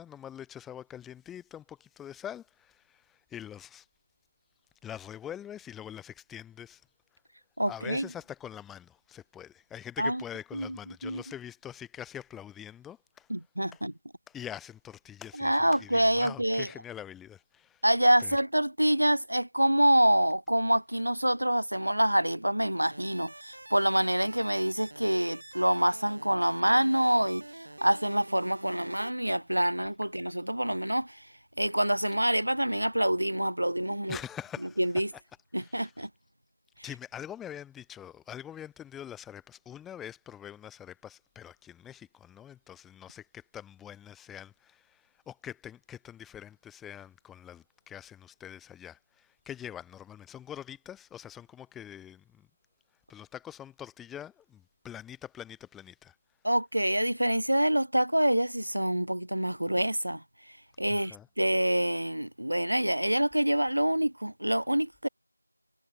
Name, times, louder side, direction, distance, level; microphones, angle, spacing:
voice 1, 0.0-3.9 4.8-6.8 7.6-13.3 13.7-13.8 14.3-17.8 18.2-18.4 34.1-34.8 35.5-36.1 36.8-52.5 53.1-56.1 60.9-61.3, left 10 dB, 5° left, 3.1 m, -44 dB
voice 2, 7.6-8.1 10.0-10.2 10.5-10.8 11.0-11.2 13.3-13.9 15.4-16.7 17.8-27.4 27.8-31.2 31.6-34.2 34.8-35.1 35.5-36.1 56.4-60.2 60.8-65.1, right 1 dB, 75° right, 1.1 m, -26 dB
sound 1, 22.8-29.1, right 1 dB, 50° right, 5.5 m, -47 dB
figure-of-eight pair, 170°, 0 cm